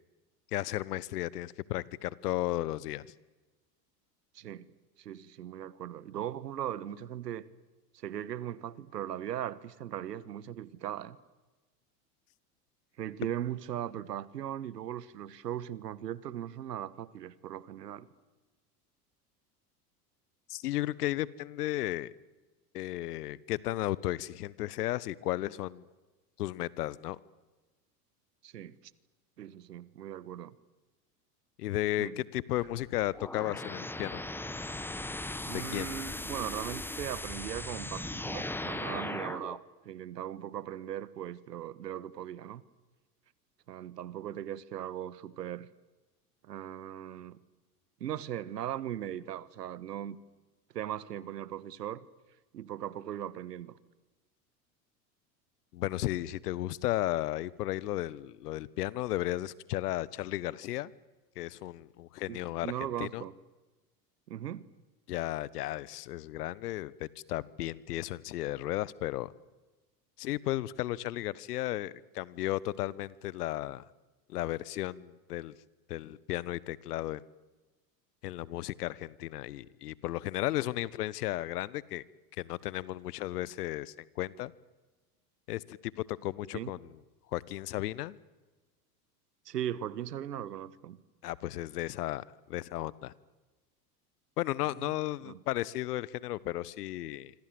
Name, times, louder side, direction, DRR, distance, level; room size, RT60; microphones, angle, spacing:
voice 1, 0.5-3.0 20.5-22.1 22.7-25.8 26.4-27.2 31.6-34.2 35.5-35.9 55.7-60.9 61.4-62.7 63.0-63.2 65.1-69.3 70.2-73.8 74.3-75.5 75.9-77.2 78.2-82.0 82.4-84.5 85.5-86.9 87.3-88.2 91.2-92.2 92.5-93.1 94.4-97.3, left 15 dB, 70° left, 22 dB, 1.2 m, -34 dB
voice 2, 4.3-4.7 5.0-7.4 8.0-11.2 13.0-18.1 28.4-28.8 29.4-30.5 32.0-32.1 35.5-42.6 43.7-45.7 46.4-47.4 48.0-50.2 50.7-52.0 52.5-53.8 62.3-63.3 64.3-64.7 86.5-86.7 89.4-91.0 94.8-94.9 95.2-95.4, right 11 dB, 80° right, 19 dB, 1.4 m, -38 dB
sound 1, 32.6-39.0, left 8 dB, 45° left, 3.4 m, -62 dB
Firefox's Ignition, 33.1-39.6, left 2 dB, 5° left, 1.4 m, -38 dB
26.0 x 26.0 x 7.8 m, 1.2 s
hypercardioid pair, 85°, 48 cm